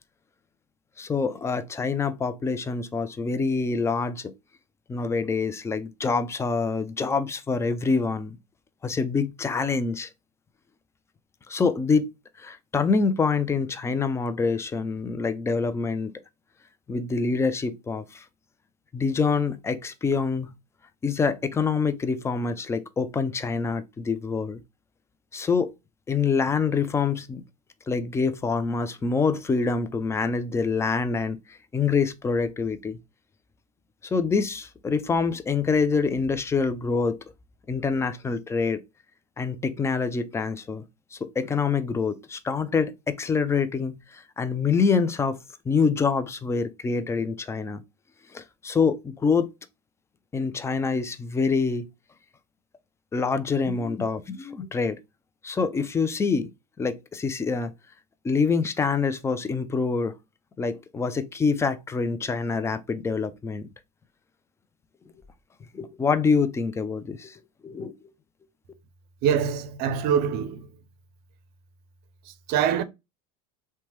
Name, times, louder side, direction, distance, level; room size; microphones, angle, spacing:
voice 1, 1.0-4.3 4.9-8.4 8.8-10.1 11.5-12.1 12.4-16.1 16.9-18.2 18.9-20.5 21.0-24.6 25.3-25.7 26.1-27.4 27.9-33.0 34.0-37.2 37.7-38.8 39.4-40.8 41.1-45.4 45.7-47.8 48.3-49.5 50.3-51.9 53.1-55.0 55.4-56.5 56.8-57.7 58.2-60.1 60.6-63.7 65.7-67.9, left 5 dB, 15° left, 0.4 m, -26 dB
voice 2, 69.2-70.7 72.3-72.8, right 8 dB, 55° right, 0.5 m, -24 dB
3.0 x 2.2 x 2.9 m
supercardioid pair, 100°, 19 cm